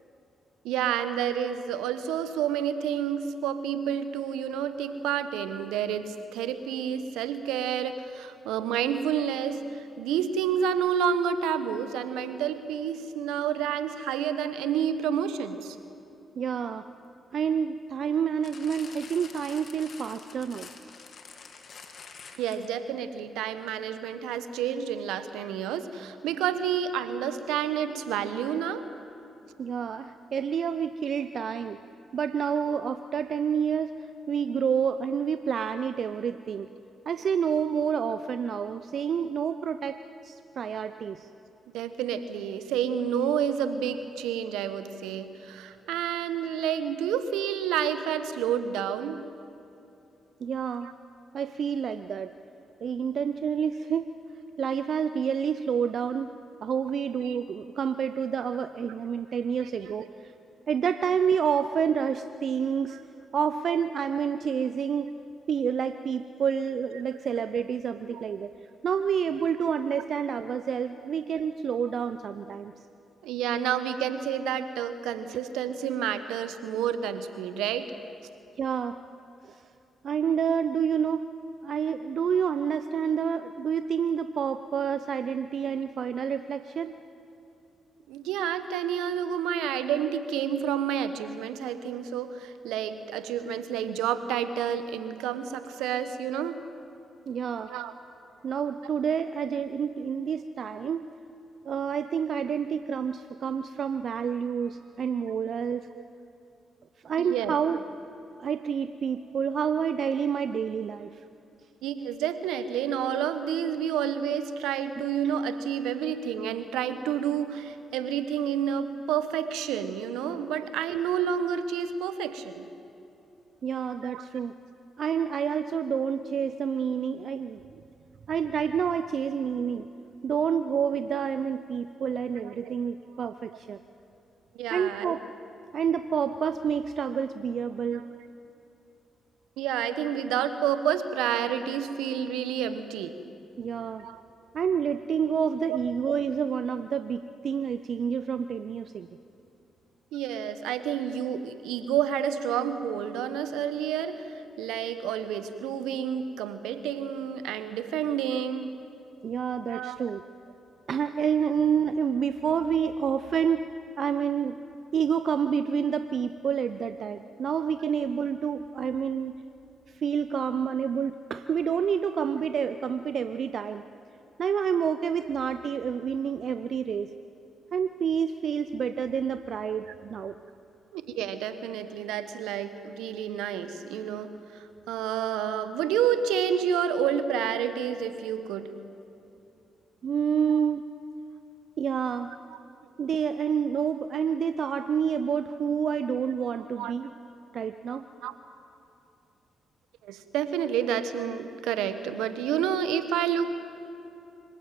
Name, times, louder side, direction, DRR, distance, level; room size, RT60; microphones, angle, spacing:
voice 1, 0.6-15.8 22.4-28.9 41.7-49.2 57.2-57.4 59.6-59.9 62.9-63.0 68.1-68.2 69.4-69.5 73.2-77.9 88.1-96.6 97.7-97.9 105.9-106.0 107.2-107.6 111.8-122.7 124.0-124.3 132.4-132.7 134.5-135.1 137.9-138.2 139.6-143.1 144.0-144.2 145.7-145.8 150.1-158.7 159.7-160.0 162.8-162.9 172.2-172.3 180.9-188.7 190.5-190.7 196.8-196.9 198.2-198.3 200.0-203.5, right 8 dB, 75° right, 11 dB, 1.1 m, -29 dB
voice 2, 16.4-16.9 17.3-20.7 29.6-31.8 32.1-33.9 34.3-36.7 37.1-40.0 40.2-41.3 50.4-50.9 51.3-52.3 52.8-54.1 54.6-56.3 56.6-60.3 60.7-63.0 63.3-65.1 65.5-68.5 68.8-72.7 78.6-79.0 79.5-79.6 80.0-81.2 81.6-86.9 97.3-97.7 98.4-101.0 101.6-105.9 107.0-107.8 108.4-111.2 123.6-124.5 125.0-127.8 128.3-129.9 130.2-133.8 134.7-135.2 135.7-138.0 143.6-144.1 144.5-149.1 159.2-160.2 160.9-163.6 164.0-164.6 164.9-169.4 169.9-173.8 174.4-177.1 177.7-180.3 190.0-190.8 191.8-192.3 193.0-197.1 197.5-198.0, right 7 dB, 60° right, 11 dB, 0.6 m, -28 dB
sound 1, 18.4-22.9 23.6-23.7, left 5 dB, 55° left, 2.3 m, -47 dB
25.5 x 15.5 x 9.2 m, 2.8 s
hypercardioid pair, 40°, 0 cm